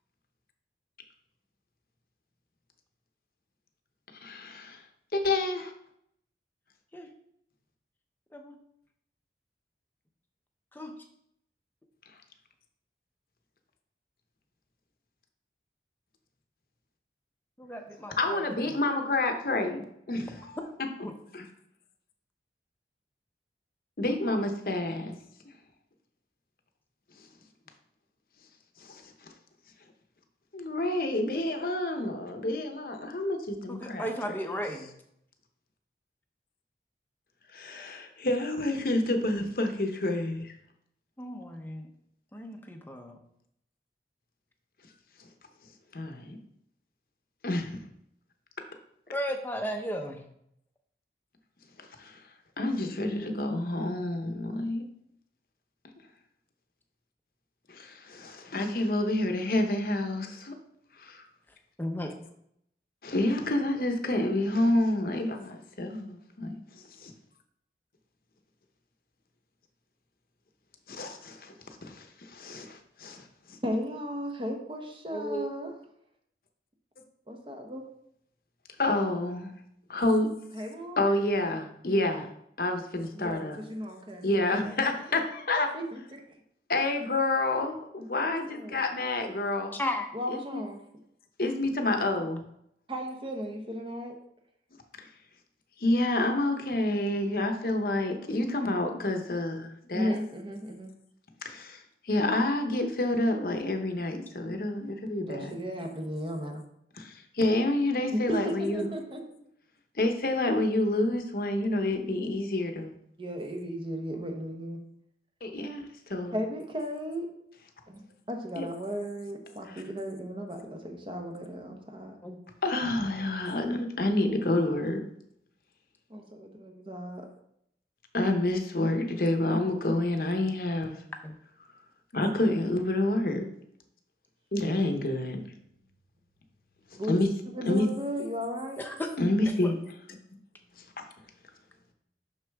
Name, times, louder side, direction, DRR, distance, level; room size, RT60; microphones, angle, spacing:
voice 1, 4.2-4.8 5.1-5.7 18.2-20.6 21.3-21.5 24.0-25.2 28.8-29.3 30.5-34.3 37.5-40.5 45.9-46.4 47.4-47.8 51.8-52.2 52.6-54.8 57.7-60.5 61.0-61.2 63.0-66.6 67.0-67.1 70.9-73.2 73.5-73.6 78.8-79.5 79.9-80.3 81.0-82.3 82.6-83.6 84.2-85.7 86.7-89.7 90.3-90.6 91.4-92.4 95.8-100.2 101.4-105.5 107.0-108.9 110.0-112.9 115.4-116.3 118.6-118.7 122.6-125.0 128.1-131.0 132.1-133.5 134.5-135.4 136.9-137.3 137.6-137.8 139.2-139.8, left 2 dB, 55° left, 5 dB, 0.9 m, -28 dB
voice 2, 17.6-18.7 21.0-21.1 33.7-34.9 41.2-41.9 42.3-43.2 49.1-50.2 61.8-62.1 75.1-75.5 89.7-90.1 122.2-122.4 131.2-131.3 138.8-139.1 139.6-139.7, equal, 10° left, 4 dB, 0.7 m, -35 dB
voice 3, 73.6-75.7 77.3-77.8 80.5-81.2 83.1-85.0 85.7-86.4 88.5-88.8 90.1-90.8 92.9-94.2 99.9-100.9 105.3-106.6 108.1-109.2 113.2-114.8 116.3-117.3 117.9-118.0 118.3-122.2 126.1-127.3 137.0-137.1 137.4-138.8, equal, 30° right, 3 dB, 0.9 m, -35 dB
6.3 x 6.1 x 3.5 m, 0.73 s
head